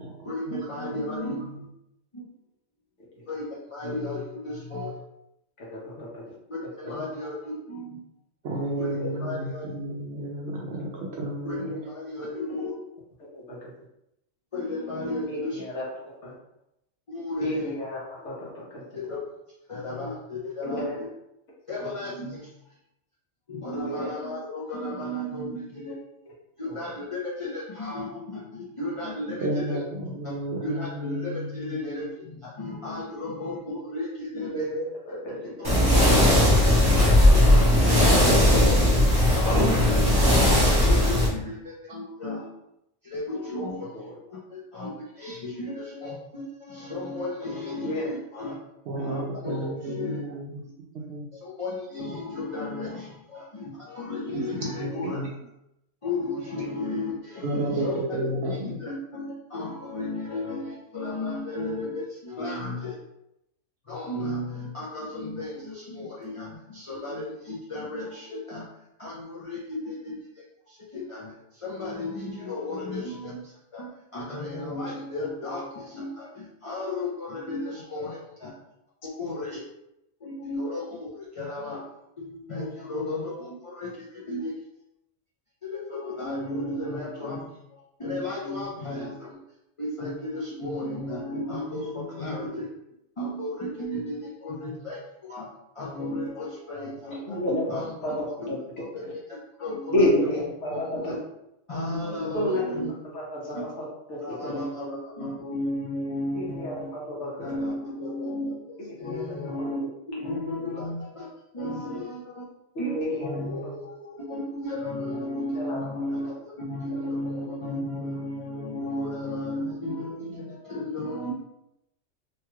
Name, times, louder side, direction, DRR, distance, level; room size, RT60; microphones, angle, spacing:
voice 1, 0.2-1.7 2.1-2.3 3.3-4.9 6.5-8.0 8.8-9.6 11.4-12.9 14.5-15.6 17.1-17.7 18.9-19.2 19.7-21.1 21.7-22.7 23.5-26.1 26.6-29.8 30.2-30.3 30.6-34.7 35.6-38.8 39.2-40.2 40.5-42.5 43.0-43.9 44.3-48.6 49.0-50.2 50.6-50.7 51.3-55.2 56.0-58.3 58.6-63.0 63.8-68.7 69.0-78.5 79.0-79.6 80.2-81.8 82.2-84.5 85.6-89.4 89.8-92.7 93.2-95.0 95.3-98.2 98.4-100.4 100.7-101.2 101.7-102.9 103.5-103.6 104.2-106.9 107.4-111.3 111.5-112.4 112.8-121.3, left 2 dB, 40° left, -8 dB, 0.5 m, -34 dB
voice 2, 5.6-6.4 8.8-9.1 12.2-12.3 13.3-13.7 15.3-16.3 17.4-18.8 20.6-20.9 23.8-24.1 26.6-26.9 34.5-35.7 43.9-44.2 47.8-48.1 97.3-98.6 99.0-99.1 99.9-101.1 102.3-102.7 103.1-104.6 106.3-107.5 109.0-109.3 109.6-109.9 112.7-113.3 113.6-113.7 115.6-115.9, left 1 dB, 60° left, -5 dB, 1.2 m, -30 dB
voice 3, 8.4-11.8 29.4-31.8 48.9-50.6 51.1-51.3 52.9-53.0 54.3-55.3 57.4-58.8, right 1 dB, 65° right, -2 dB, 0.7 m, -32 dB
sound 1, 35.6-41.3, left 1 dB, 25° right, 0.6 m, -18 dB
3.0 x 2.3 x 3.1 m, 0.83 s
omnidirectional pair, 1.4 m